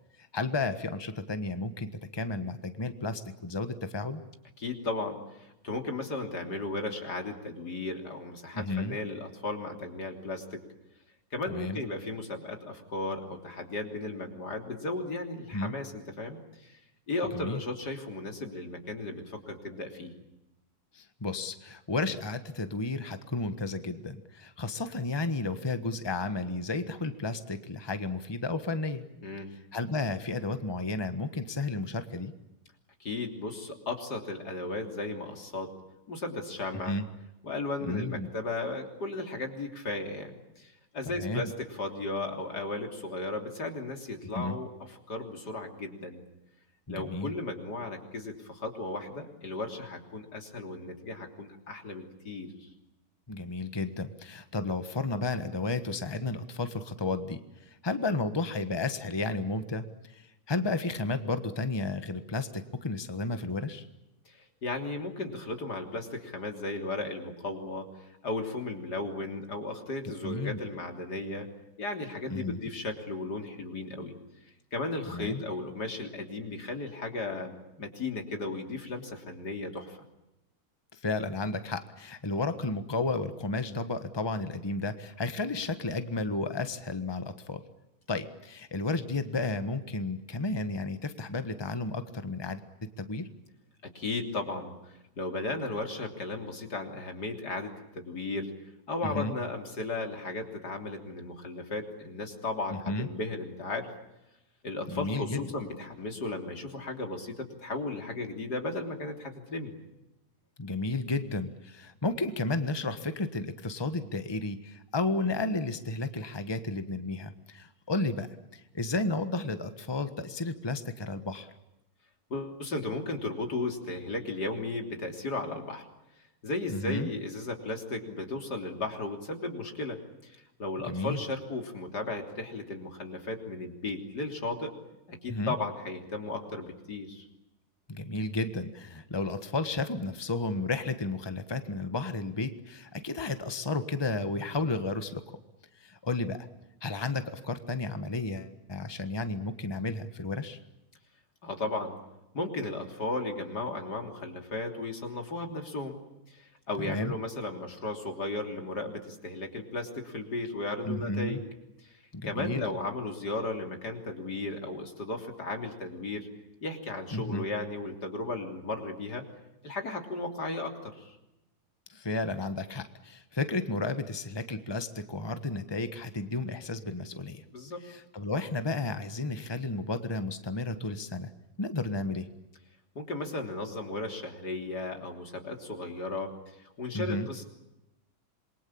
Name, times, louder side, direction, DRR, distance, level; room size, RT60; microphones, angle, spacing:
voice 1, 0.2-4.2 8.5-9.0 11.5-11.8 15.5-15.7 17.3-17.6 20.9-29.1 29.7-32.3 36.9-37.1 37.8-38.3 41.0-41.5 44.3-44.6 46.9-47.3 53.3-63.9 70.2-70.6 72.3-72.6 75.1-75.4 80.9-87.6 88.1-93.3 99.0-99.3 102.7-103.1 104.9-105.5 110.6-121.5 126.7-127.1 130.8-131.2 135.3-135.5 137.9-145.2 145.8-146.5 146.8-150.6 156.8-157.1 160.8-161.4 162.1-162.7 167.1-167.4 171.9-177.4 177.8-181.3 181.6-182.3 186.9-187.3, left 3 dB, 15° left, 10 dB, 1.4 m, -32 dB
voice 2, 4.6-10.6 11.3-16.8 17.1-20.1 29.2-29.5 33.0-35.7 36.1-36.9 37.4-46.2 46.9-52.7 64.3-71.5 71.8-74.1 74.7-80.0 94.0-98.5 98.9-103.9 104.6-109.7 122.3-125.9 126.4-134.7 135.1-137.3 151.4-152.0 152.3-156.0 156.3-161.4 161.8-166.3 166.6-169.2 169.6-171.2 177.5-177.8 183.0-187.4, left 2 dB, 90° left, 4 dB, 3.9 m, -35 dB
27.0 x 23.0 x 8.6 m, 0.91 s
omnidirectional pair, 1.7 m